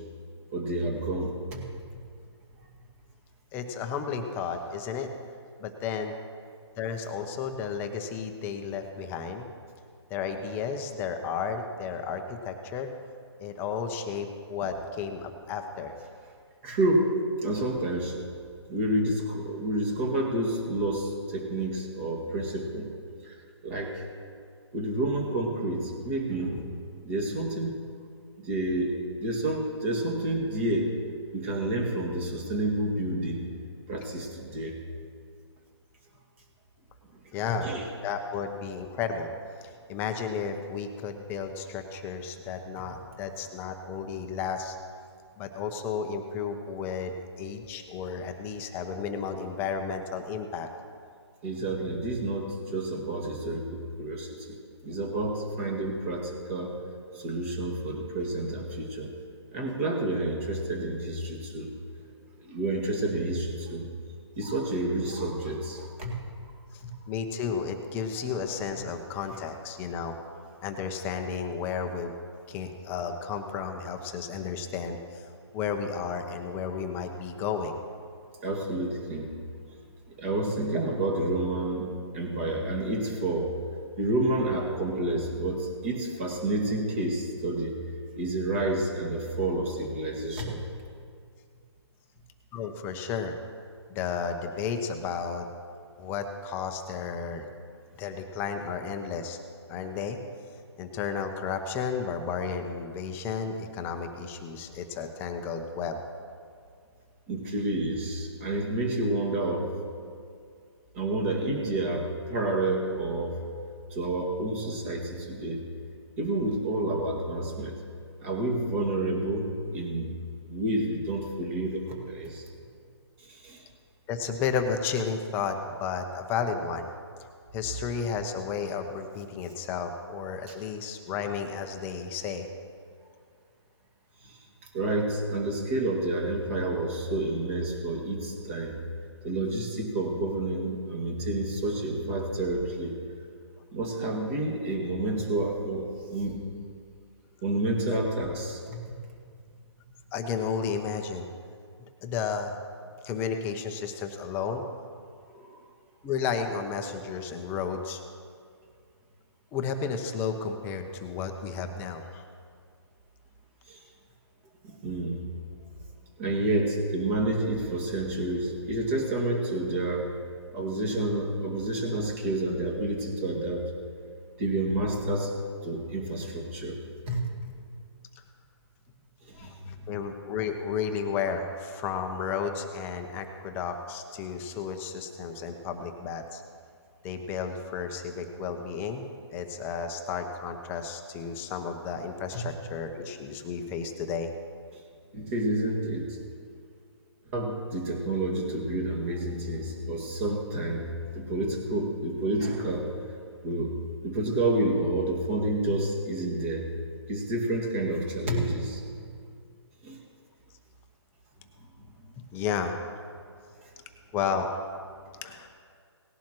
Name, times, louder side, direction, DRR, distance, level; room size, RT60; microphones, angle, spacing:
voice 1, 0.5-1.6 16.6-17.1 17.4-18.2 18.7-22.9 23.2-24.1 24.7-26.7 27.0-27.8 28.4-30.9 31.3-33.4 33.9-34.7 37.5-37.8 51.4-54.6 54.8-56.7 57.1-59.1 59.5-61.7 62.4-63.9 64.4-66.2 66.8-66.9 78.4-79.3 80.2-83.5 84.0-87.7 88.2-90.6 107.3-109.7 110.9-113.4 113.9-115.6 116.2-117.8 118.2-120.1 120.5-122.4 123.2-123.6 130.5-130.6 134.2-134.4 134.7-138.8 139.2-142.9 143.7-146.4 147.4-149.0 155.3-155.6 163.7-163.8 164.6-165.2 166.2-170.1 170.5-173.6 174.4-175.3 175.6-176.8 177.1-177.2 179.3-179.8 192.3-192.4 195.1-196.2 197.3-202.9 203.4-206.7 207.1-208.8 209.8-210.0 211.8-211.9, right 1 dB, 30° right, 0 dB, 2.1 m, -29 dB
voice 2, 3.5-5.1 5.6-6.1 6.8-9.5 10.1-12.9 13.4-15.9 37.3-37.7 38.0-39.3 39.6-44.8 45.4-50.7 66.7-70.2 70.6-72.1 72.5-77.8 92.5-93.4 93.9-95.5 96.0-97.5 98.0-99.4 99.7-100.2 100.8-106.0 124.1-126.9 127.5-132.5 150.1-151.3 152.0-152.6 153.0-154.6 156.0-158.0 159.5-162.2 179.3-179.6 179.9-186.4 187.0-189.1 189.3-194.3 212.2-212.8 214.1-214.5 215.2-215.5, left 6 dB, 15° left, 6 dB, 0.7 m, -33 dB
18.0 x 11.5 x 3.1 m, 2.2 s
figure-of-eight pair, 150°, 15 cm